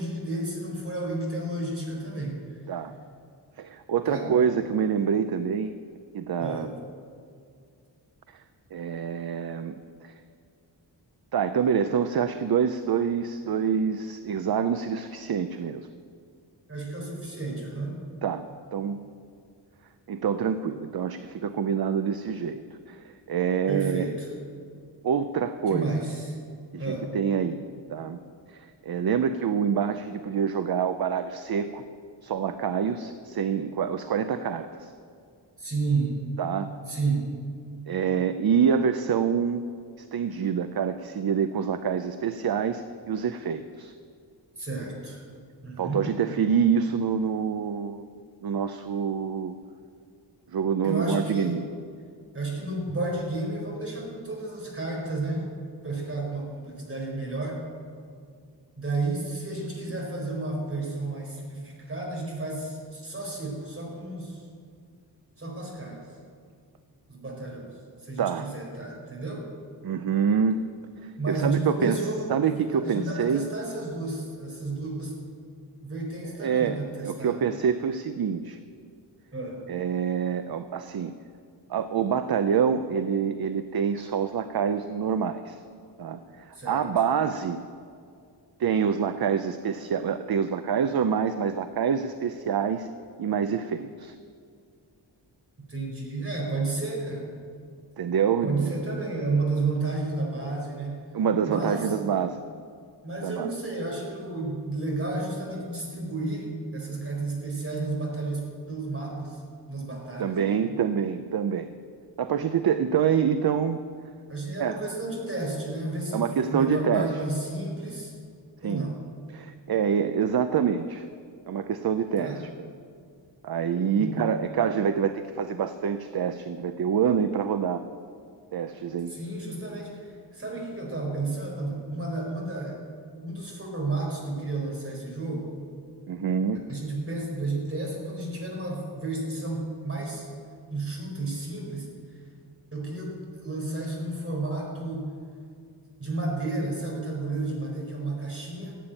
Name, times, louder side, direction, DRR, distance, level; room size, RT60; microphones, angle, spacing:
voice 1, 0.0-2.4 4.1-4.3 6.4-6.7 16.7-18.0 23.7-24.3 25.7-26.4 26.8-27.1 35.6-36.3 36.9-37.3 44.6-45.2 45.6-46.0 50.8-51.6 52.3-55.5 55.8-57.6 58.8-64.4 65.4-66.0 67.1-67.7 68.0-69.4 71.2-75.2 75.8-77.4 79.3-79.6 86.5-86.8 95.7-97.3 98.4-101.0 101.4-102.0 103.0-109.4 109.7-110.7 114.3-118.1 118.6-118.9 122.2-122.4 124.0-124.2 129.1-132.8 133.1-135.5 136.7-140.3 140.7-141.9 142.7-145.0 146.0-148.7, right 2 dB, 30° right, -1 dB, 4.3 m, -31 dB
voice 2, 3.6-5.7 6.1-6.7 8.3-8.4 8.7-10.1 11.3-15.9 18.2-19.0 20.1-22.6 22.9-24.1 25.0-25.9 26.7-27.6 27.9-28.2 28.5-31.8 32.2-34.9 36.4-36.7 37.9-39.6 40.1-43.9 45.8-48.1 48.4-49.5 50.5-51.6 68.2-68.5 69.8-70.6 71.0-72.0 72.3-73.5 76.4-78.6 79.7-81.1 81.7-85.6 86.0-87.6 88.6-92.9 93.2-94.1 98.0-98.7 101.1-102.4 103.2-103.5 110.2-111.7 112.2-113.8 114.6-114.8 116.1-117.2 118.6-118.8 119.3-121.1 121.5-122.7 123.4-127.8 128.5-129.2 136.1-136.6, right 7 dB, 60° right, 10 dB, 0.6 m, -26 dB
14.5 x 8.8 x 8.9 m, 2.2 s
wide cardioid pair, 140°, 43 cm